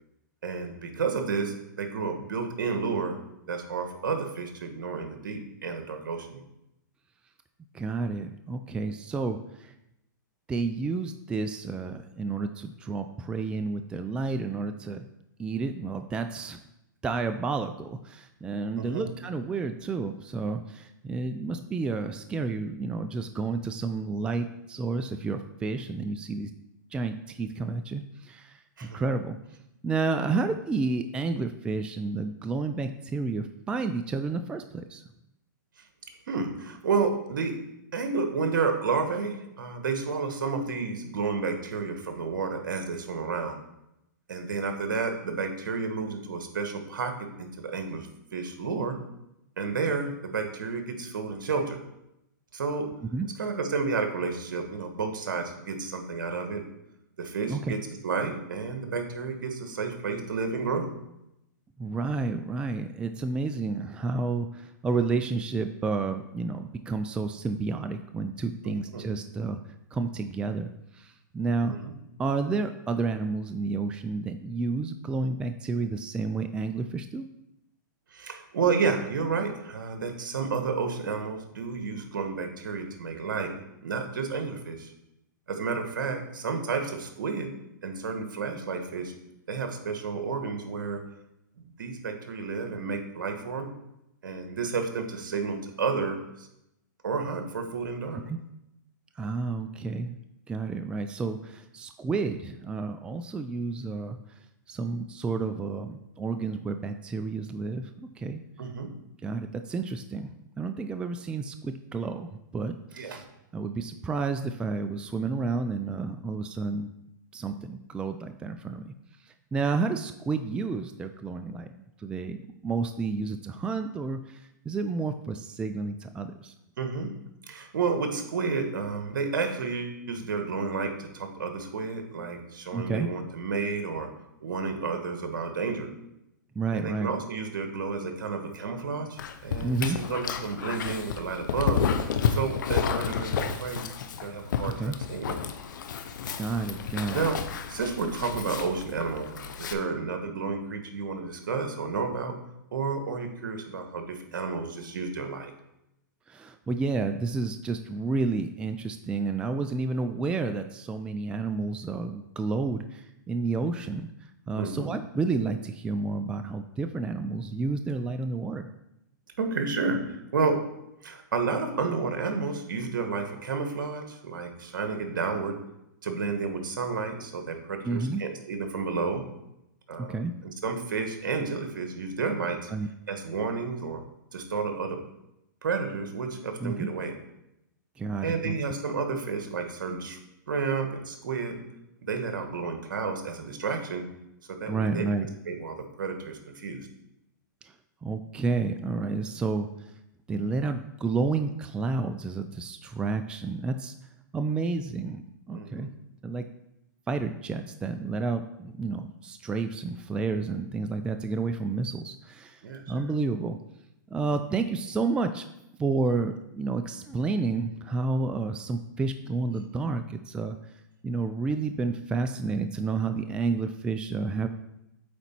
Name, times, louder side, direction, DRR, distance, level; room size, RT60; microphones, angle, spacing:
voice 1, 0.4-3.2 3.5-6.4 18.8-19.1 28.8-29.0 30.3-30.4 36.3-37.6 37.9-43.6 44.3-49.0 49.6-51.8 52.5-52.9 53.4-56.6 57.2-60.9 68.6-69.0 71.6-71.9 78.1-83.5 83.8-84.9 85.5-87.5 87.8-89.1 89.5-91.0 91.6-93.7 94.2-96.5 97.0-98.2 108.6-108.9 113.0-113.2 126.8-127.1 127.5-134.1 134.4-135.9 136.7-141.8 142.3-143.9 144.2-145.4 147.1-147.3 147.7-152.4 152.7-155.5 164.6-164.9 169.4-170.6 171.0-175.6 176.0-179.2 179.9-180.2 180.6-182.7 183.1-184.0 184.3-185.0 185.6-187.1 188.2-190.2 190.5-191.6 192.0-194.0 194.5-196.8 205.5-206.0 212.6-213.1 214.3-214.4, right 5 dB, 75° right, 6 dB, 1.3 m, -31 dB
voice 2, 7.7-9.7 10.5-15.1 15.4-16.6 17.0-26.5 26.9-29.4 29.8-35.0 53.1-53.3 57.5-57.7 61.8-69.6 69.9-71.8 72.2-77.3 98.3-98.4 99.2-100.2 100.5-104.2 104.7-108.4 109.2-113.2 113.5-116.9 117.3-118.9 119.3-121.7 122.0-126.5 132.7-133.1 136.6-137.1 139.6-140.0 144.8-145.0 146.3-147.2 156.3-164.1 164.5-168.7 177.8-178.2 180.0-180.3 182.7-182.9 186.6-186.9 188.0-188.5 194.7-195.3 197.7-197.8 198.0-199.9 200.3-203.9 204.3-205.2 205.5-205.9 206.2-206.5 207.1-213.6 214.1-215.5 215.8-220.6 221.0-224.5, right 4 dB, 10° right, 8 dB, 0.3 m, -30 dB
Dog, 139.2-149.7, left 6 dB, 70° left, 0.7 m, -31 dB
8.5 x 4.0 x 4.4 m, 0.84 s
hypercardioid pair, 135°, 11 cm